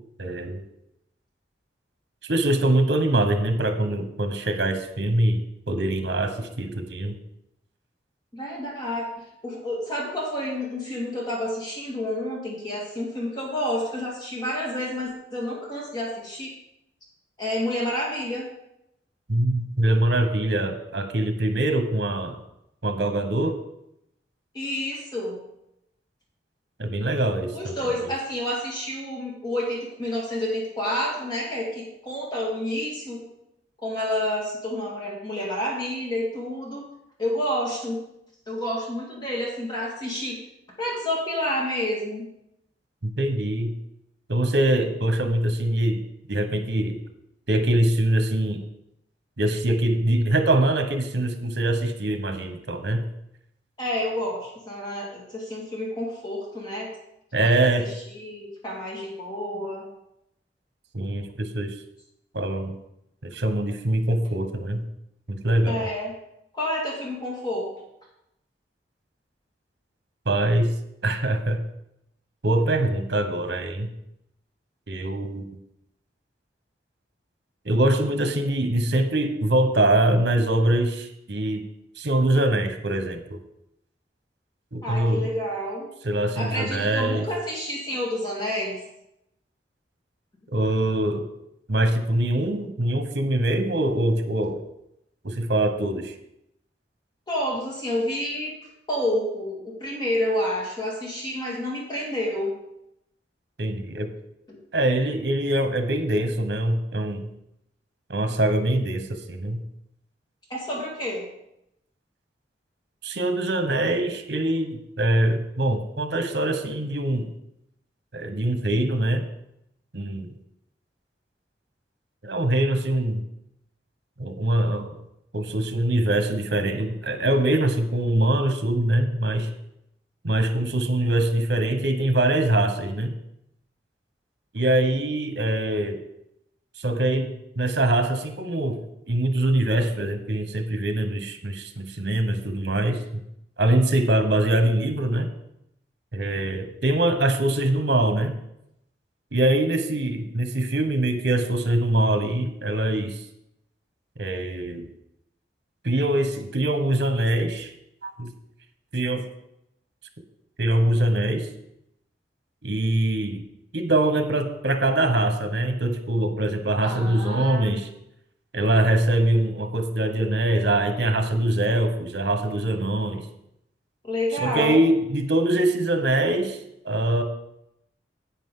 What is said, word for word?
É, as pessoas estão muito animadas, né, para quando, quando chegar esse filme poderem ir lá assistir tudinho. Verdade. O- o- sabe qual foi um, um filme que eu tava assistindo ontem, que é assim um filme que eu gosto, que eu já assisti várias vezes, mas eu não canso de assistir? É Mulher Maravilha. Hum. Mulher Maravilha, aquele primeiro com a, com a Gal Gadot, Isso. é bem legal esse Os também, eu dois, gosto. assim, eu assisti o, o oitenta, mil novecentos e oitenta e quatro, né, que, é- que conta o início, como ela se tornou a Mulher, Mulher Maravilha e tudo. Eu gosto, eu gosto muito dele, assim, para assistir, para desopilar mesmo. Entendi. Então você gosta muito assim de, de repente, ter aqueles filmes assim, de assistir aquele, de retornar naqueles filmes que você já assistiu, imagino, então, né? É, eu gosto. São, é, assim, um filme conforto, né? Tu consegue É, assistir, ficar mais de boa. sim, as pessoas falam, chamam de filme conforto, né? Muito legal. É. Qual é teu filme conforto? Mas, boa pergunta agora, hein? Eu, eu gosto muito assim de, de sempre voltar nas obras de Senhor dos Anéis, por exemplo. Ai, que Quando, legal. sei lá, Senhor dos Acredito que eu nunca Anéis, assisti Senhor dos Anéis. ou- mas tipo, nenhum, nenhum filme mesmo, ou, ou, tipo, você fala todos? Todos, assim, eu vi pouco. O primeiro, eu acho. Eu assisti, mas não me prendeu. Entendi. É, é, ele, ele é, é bem denso, né? É, um, é uma saga bem densa, assim, né? É sobre o quê? O Senhor dos Anéis, ele, é, bom, conta a história, assim, de um, é, de um reino, né? Um, é um reino, assim, um, uma, como se fosse um universo diferente. É, é o mesmo, assim, com humanos, tudo, né? Mas, mas como se fosse um universo diferente, e aí tem várias raças, né? E aí, é, só que aí nessa raça, assim como em muitos universos, por exemplo, que a gente sempre vê, né, nos, nos, nos cinemas e tudo mais, além de ser, claro, baseado em livro, né? É, tem uma, as forças do mal, né? E aí nesse, nesse filme, meio que as forças do mal ali, elas criam, esse, criam alguns anéis, criam, criam alguns anéis e, e dão, né, para cada raça, né? Então, tipo, por exemplo, a raça dos Ah, homens, ela recebe um- uma quantidade de anéis, aí tem a raça dos elfos, a raça dos anões. Só que legal. aí, de todos esses anéis, ah,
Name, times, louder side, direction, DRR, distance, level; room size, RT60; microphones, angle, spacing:
voice 1, 0.2-0.6 2.2-5.4 5.7-7.2 19.3-22.4 22.8-23.6 26.8-27.7 28.0-28.1 43.0-43.7 44.3-46.0 46.3-47.0 47.5-48.6 49.4-53.0 57.3-57.9 60.9-61.7 62.3-62.8 63.2-64.8 65.3-65.9 70.2-70.7 71.0-71.6 72.4-73.9 74.9-75.5 77.6-81.6 82.0-83.4 84.7-85.2 86.0-87.3 90.5-91.3 91.7-94.6 95.2-96.1 103.6-104.1 104.7-107.3 108.1-109.6 113.0-117.3 118.1-119.3 119.9-120.3 122.2-123.2 124.2-125.0 125.3-129.5 130.2-133.1 134.5-136.0 136.8-138.8 139.1-143.0 143.6-145.3 146.1-148.4 149.3-153.2 154.2-154.9 155.8-157.7 158.0-158.3 158.9-159.3 160.6-161.5 162.6-163.4 163.7-167.9 168.5-173.3 174.4-176.6 176.8-177.2, right 1 dB, 70° right, 8 dB, 1.2 m, -23 dB
voice 2, 8.3-9.1 9.4-16.5 17.4-18.5 24.5-25.4 27.5-33.2 33.8-36.9 37.2-38.0 38.5-40.4 40.8-42.3 53.8-56.9 57.4-57.6 58.1-59.8 65.7-66.1 66.5-67.7 84.8-85.9 86.4-88.8 97.3-98.5 98.9-102.5 104.5-104.6 110.5-111.3 166.8-167.7 174.0-174.8, left 1 dB, 25° left, -3 dB, 2.1 m, -29 dB
10.0 x 8.5 x 3.8 m, 0.82 s
head